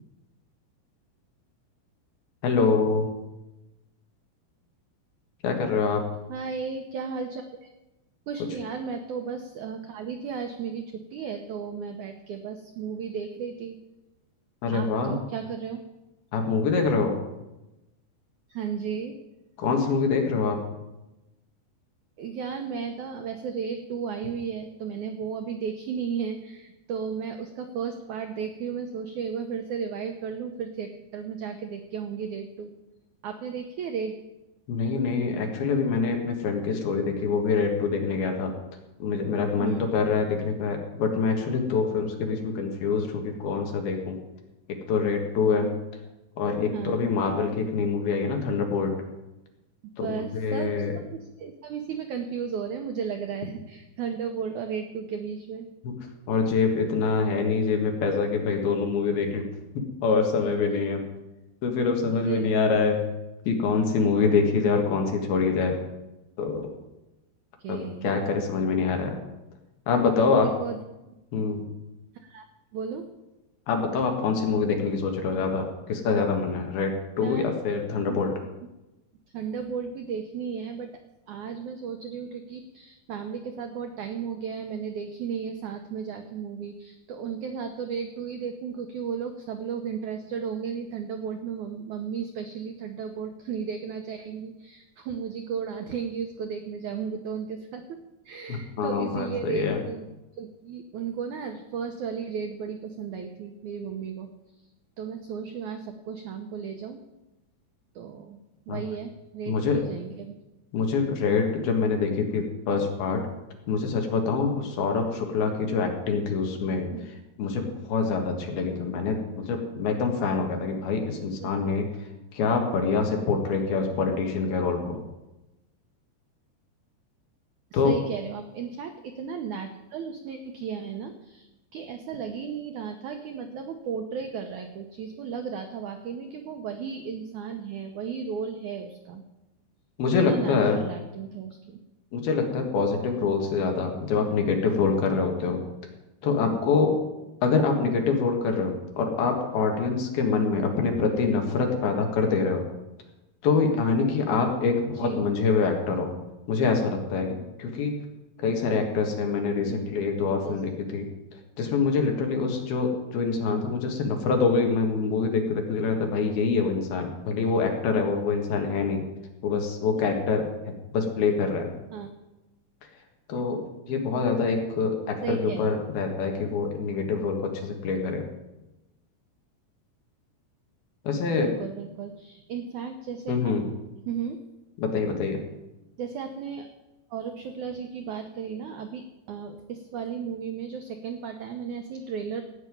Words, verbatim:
Hello. क्या कर रहे हो आप? हाय, क्या हाल चाल है। कुछ कुछ नहीं यार, मैं तो बस अ, खाली थी। आज मेरी छुट्टी है तो मैं बैठ के बस मूवी देख रही थी। अरे आप वाह। बताओ क्या कर रहे हो। आप मूवी देख रहे हो? हाँ जी। कौन सी मूवी देख रहे हो आप? यार मैं तो वैसे रेड टू आई हुई है तो मैंने वो अभी देखी नहीं है। तो मैं उसका फर्स्ट पार्ट देख रही हूँ। मैं सोच रही हूँ एक बार फिर से रिवाइव कर लूँ, फिर थिएटर में जाके देख के आऊंगी रेड टू। आपने देखी है रेड? नहीं नहीं, एक्चुअली अभी मैंने अपने फ्रेंड की स्टोरी देखी, वो भी रेड टू देखने गया था। मुझे मेरा मन तो हम्म। कर रहा है देखने का, बट मैं एक्चुअली दो फिल्म्स के बीच में कंफ्यूज हूँ कि कौन सा देखूँ। एक तो रेड टू है, और एक तो हाँ, अभी मार्वल की एक नई मूवी आई है ना, थंडरबोल्ट। तो बस सब मुझे सब इसी सब इसी में कंफ्यूज हो रहे हैं, मुझे लग रहा है थंडरबोल्ट और रेड टू के बीच में। और जेब इतना है नहीं, जेब में पैसा कि भाई दोनों मूवी देख लूँ और समय भी नहीं है। तो फिर अब समझ में नहीं आ रहा है कि कौन सी मूवी देखी जाए और कौन सी छोड़ी जाए। तो ओके। अब क्या करें, समझ में नहीं आ रहा है। आप बताओ आप। देखो, हम्म। बोलो। आप बताओ, आप कौन सी मूवी देखने की सोच रहे हो ज़्यादा? किसका ज़्यादा मन है, रेड टू या फिर थंडरबोल्ट? थंडरबोल्ट भी देखनी है बट आज मैं सोच रही हूँ क्योंकि फैमिली के साथ बहुत टाइम हो गया है, मैंने देखी नहीं है साथ में जाके मूवी। तो उनके साथ तो रेड टू ही देखूं क्योंकि वो लोग सब लोग इंटरेस्टेड होंगे नहीं थंडरबोल्ट में। मम, मम्मी स्पेशली थंडरबोल्ट तो नहीं देखना चाहेंगी। वो मुझी को उड़ा देंगी उसको देखने जाऊंगी तो उनके साथ। तो हाँ, बात इसीलिए सही रेड है। टू, क्योंकि उनको ना फर्स्ट वाली रेड बड़ी पसंद आई थी मेरी मम्मी को। तो मैं सोच रही हूँ आज सबको शाम को ले जाऊं। तो हाँ, वही है, रेड टू मुझे ही जाएंगे अब। मुझे रेड जब मैंने देखी थी फर्स्ट पार्ट, मुझे सच बताऊं, सौरभ शुक्ला की जो एक्टिंग थी उसमें मुझे बहुत ज़्यादा अच्छी लगी थी। मैंने मुझे मैं एकदम फ़ैन हो गया था कि भाई इस इंसान ने क्या बढ़िया से पोर्ट्रे किया उस पॉलिटिशियन के रोल को। तो सही कह रहे हो आप। इनफैक्ट इतना नेचुरल उसने किया है ना कि ऐसा लग ही नहीं रहा था कि मतलब वो पोर्ट्रे कर रहा है कोई चीज। वो लग रहा था वाकई में कि वो वही इंसान है, वही रोल है उसका। मुझे इतना लगता है नेचुरल एक्टिंग था उसकी। मुझे लगता है पॉजिटिव रोल से ज़्यादा जब आप निगेटिव रोल कर रहे होते हो, तो आपको, अगर आप निगेटिव रोल कर रहे हो और आप ऑडियंस के मन में अपने प्रति नफरत पैदा कर दे रहे हो, तो यानी कि आप एक बहुत जी। मंझे हुए एक्टर हो। मुझे ऐसा लगता है, क्योंकि कई सारे एक्टर्स हैं। मैंने रिसेंटली एक दो और फिल्म देखी थी जिसमें मुझे लिटरली उस जो जो इंसान था, मुझे उससे नफरत हो गई। मैं मूवी देखते देखते मुझे लगा था भाई यही है वो इंसान, भले ही वो एक्टर है, वो वो इंसान है नहीं, वो बस वो कैरेक्टर बस प्ले कर रहा है। हाँ, तो ये बहुत ज़्यादा एक एक्टर सही के कह रहे ऊपर रहता है कि वो निगेटिव रोल को अच्छे से प्ले करे। वैसे। बिल्कुल बिल्कुल। इनफैक्ट जैसे हम्म आप, हम्म, हम्म, बताइए बताइए। जैसे आपने सौरभ शुक्ला जी की बात करी ना अभी, अ, इस वाली मूवी में जो सेकंड पार्ट आया, मैंने ऐसे ही ट्रेलर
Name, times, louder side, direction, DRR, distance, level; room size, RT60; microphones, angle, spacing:
voice 1, 2.4-3.1 5.4-6.0 14.6-15.2 16.3-17.2 19.6-20.6 34.7-38.5 39.0-44.2 44.9-45.7 46.4-49.0 50.0-51.0 55.8-56.0 56.3-59.5 59.8-61.0 61.6-63.0 63.5-65.8 66.4-66.7 67.7-69.2 69.9-70.5 71.3-71.7 73.7-78.3 98.5-99.8 108.7-108.8 109.5-109.8 110.7-113.2 113.7-125.0 127.7-127.9 140.0-140.8 142.1-145.6 146.2-147.0 147.4-152.6 153.4-156.1 156.5-158.0 158.4-161.1 161.6-169.0 169.4-170.5 170.9-171.7 173.3-173.6 173.9-178.2 181.0-181.5 183.3-183.7 184.8-185.4, left 5 dB, 70° left, 3 dB, 3.5 m, -25 dB
voice 2, 6.3-7.7 8.3-13.8 14.7-15.8 18.5-19.2 22.2-32.7 33.2-34.2 39.6-39.9 45.6-45.7 46.7-47.1 50.0-50.9 51.1-55.7 62.1-62.4 67.6-68.1 70.4-70.8 71.1-71.2 72.1-72.4 72.7-73.2 77.2-77.5 78.1-78.2 79.3-81.0 81.3-100.1 100.3-104.3 105.0-107.0 108.0-108.4 108.7-110.4 116.9-117.0 121.4-121.5 127.7-139.2 140.2-141.8 143.2-143.4 155.0-155.2 159.7-159.8 160.4-160.8 171.9-172.1 175.2-175.8 181.4-183.5 184.1-184.4 186.0-186.7 187.1-192.4, right 6 dB, 80° right, 6 dB, 1.7 m, -34 dB
16.5 x 5.6 x 9.2 m, 0.99 s
omnidirectional pair, 4.7 m